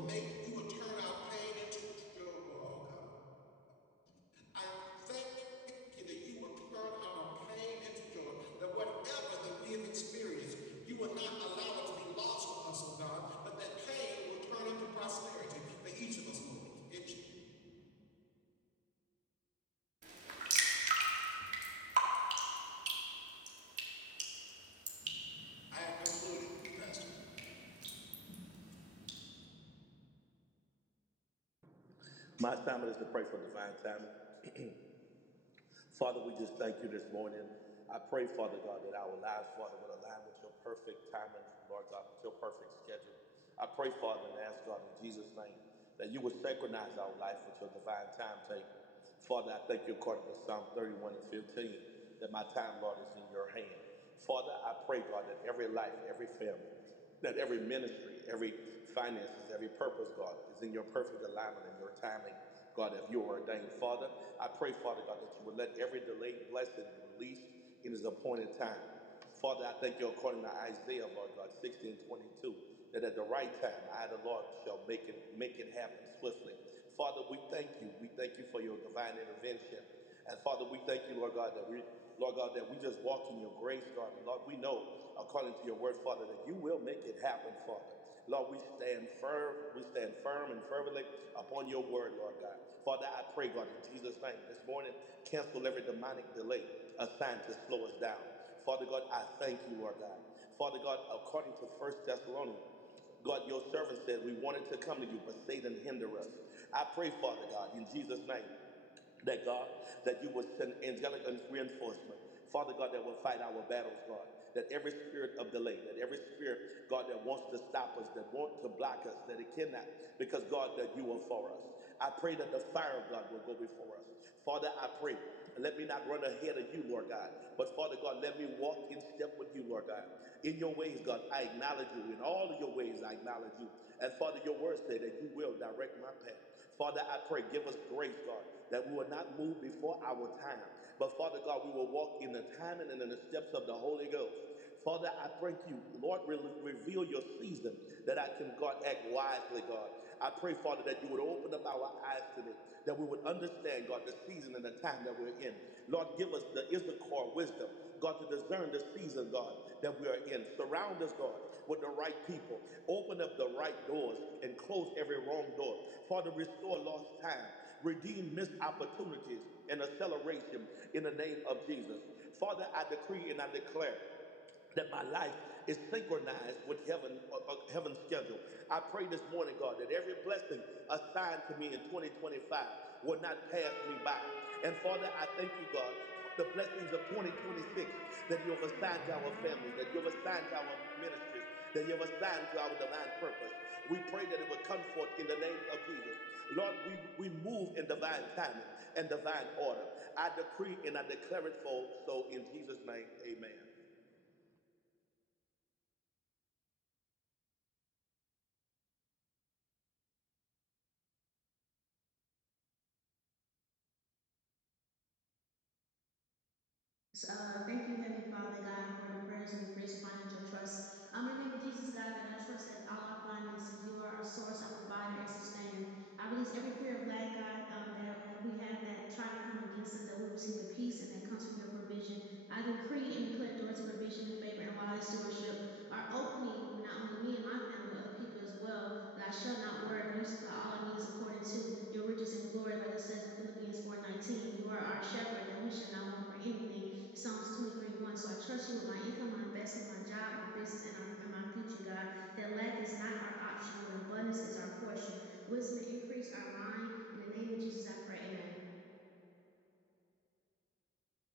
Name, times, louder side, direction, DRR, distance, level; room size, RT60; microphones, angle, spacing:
voice 1, 0.0-3.1 4.3-5.5 5.9-17.7 25.0-29.9, left 2 dB, 60° left, -3 dB, 1.9 m, -46 dB
sound 1, 20.0-29.2, right 2 dB, 45° right, 1.8 m, -40 dB
voice 2, 31.6-34.1 34.4-34.7 35.7-37.5 37.9-42.5 42.8-43.1 43.6-45.6 46.0-48.8 49.2-51.8 52.2-53.8 54.2-56.6 57.2-62.4 62.7-67.5 67.8-68.9 69.2-72.6 72.9-79.8 80.3-81.8 82.2-84.8 85.2-87.8 88.3-91.1 91.3-92.6 92.9-96.7 97.0-102.6 103.2-108.5 109.2-112.2 112.5-114.3 114.5-125.2 125.5-127.3 127.6-138.4 138.7-155.6 155.9-157.7 158.0-159.6 159.8-169.4 169.7-174.0 174.7-182.8 183.0-186.0 186.2-203.7, right 1 dB, 15° right, 8 dB, 0.5 m, -42 dB
sound 2, 183.6-196.9, left 1 dB, 15° left, 1.2 m, -48 dB
voice 3, 217.1-258.6, right 1 dB, 75° right, -3 dB, 1.4 m, -43 dB
13.0 x 8.9 x 6.7 m, 3.0 s
head